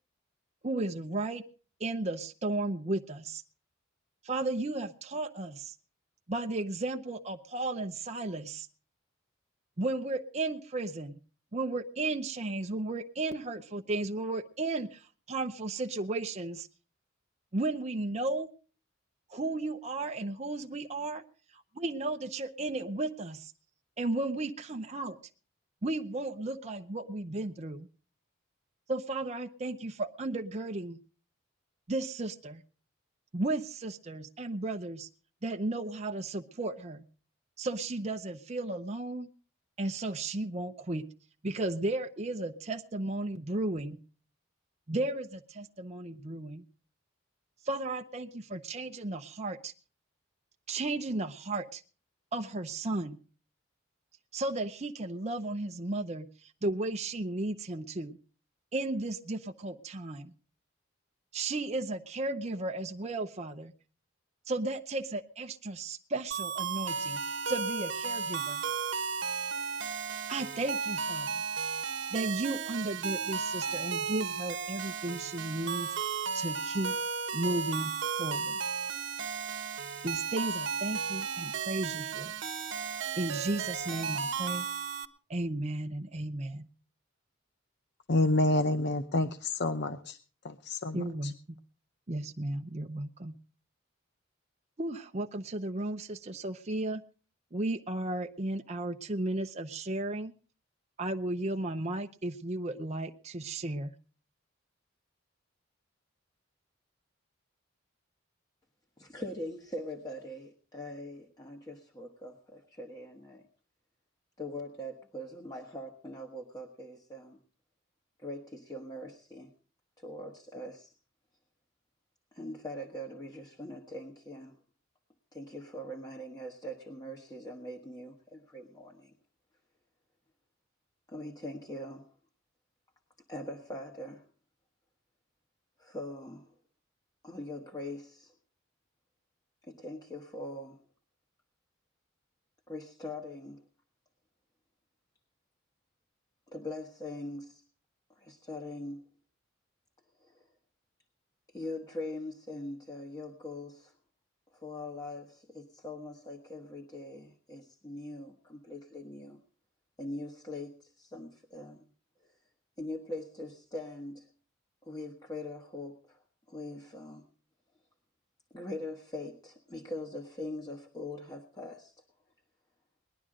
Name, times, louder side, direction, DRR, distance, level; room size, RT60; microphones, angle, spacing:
voice 1, 0.6-1.4 1.8-3.4 4.2-5.7 6.3-8.7 9.8-11.2 11.5-16.7 17.5-18.5 19.3-21.2 21.5-23.5 24.0-25.2 25.8-27.9 28.9-31.0 31.9-32.6 33.3-35.1 35.4-37.0 37.6-39.3 39.8-41.0 41.4-44.0 44.9-46.6 47.6-49.7 50.7-51.8 52.3-53.2 54.3-58.2 58.7-60.3 61.3-63.7 64.5-68.6 70.3-71.4 72.1-75.9 76.3-77.0 77.3-78.6 80.0-82.4 83.2-84.7 85.3-86.7 90.9-91.6 92.1-93.4 94.8-97.0 97.5-100.3 101.0-103.9, right 2 dB, 35° right, 5 dB, 0.7 m, -34 dB
sound 1, 66.3-85.1, right 6 dB, 65° right, 1.1 m, -34 dB
voice 2, 88.1-90.2 90.4-91.0, left 2 dB, 55° left, 10 dB, 0.8 m, -28 dB
voice 3, 109.0-113.5 114.4-117.4 118.2-119.5 120.0-120.9 122.3-124.6 125.3-129.1 131.1-132.1 133.3-134.3 135.8-136.5 137.2-138.3 139.6-140.8 142.7-143.6 146.5-147.6 148.1-149.0 150.2-150.5 151.5-153.9 154.5-159.4 160.0-161.9 162.8-164.3 164.8-167.3 168.5-171.9, left 1 dB, 20° left, 0 dB, 1.4 m, -42 dB
19.5 x 11.5 x 3.7 m, 0.37 s
head